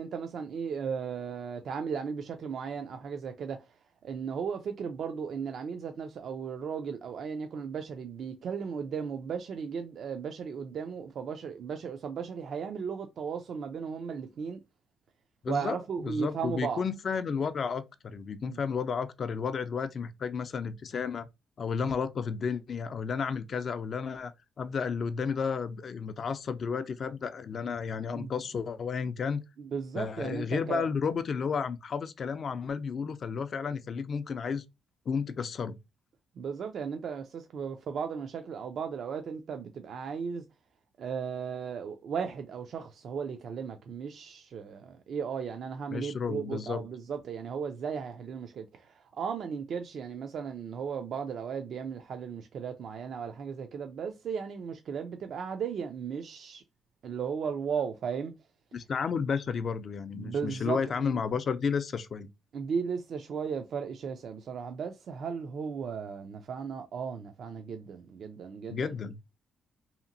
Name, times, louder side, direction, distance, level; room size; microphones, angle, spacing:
voice 1, 0.0-3.8 4.0-14.6 15.5-16.8 18.4-18.6 28.1-28.3 29.6-30.9 36.4-40.4 41.0-56.6 57.0-58.3 60.1-61.2 62.5-68.9, right 6 dB, 60° right, 0.3 m, -36 dB
voice 2, 15.4-21.3 21.6-24.3 24.6-29.4 30.0-34.6 35.1-35.8 45.9-46.8 58.7-62.3 68.7-69.2, left 6 dB, 50° left, 0.3 m, -32 dB
2.8 x 2.5 x 2.5 m
cardioid pair, 90°, 0 cm